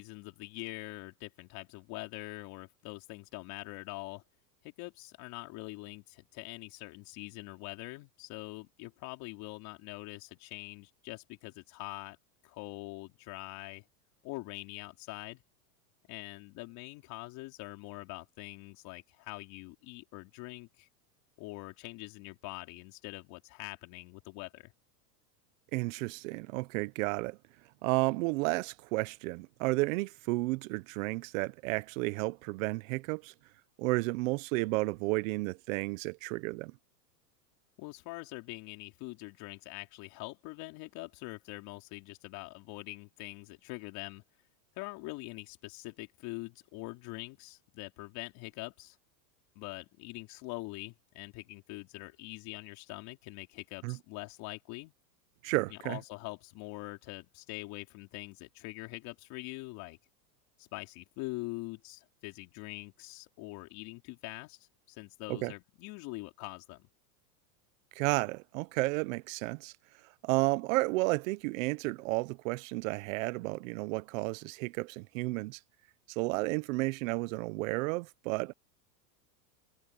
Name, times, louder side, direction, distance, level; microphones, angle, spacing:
voice 1, 0.0-4.2 4.6-12.2 12.4-13.8 14.2-15.4 16.1-20.9 21.4-24.7 37.8-44.2 44.8-49.0 49.6-54.9 55.7-60.0 60.6-66.9, left 23 dB, 45° left, 3.7 m, -44 dB
voice 2, 25.7-27.4 27.8-33.3 33.8-36.7 53.8-54.0 55.4-56.0 65.3-65.5 68.0-69.7 70.2-75.6 76.1-78.5, right 23 dB, 50° right, 0.9 m, -32 dB
supercardioid pair, 140°, 50 cm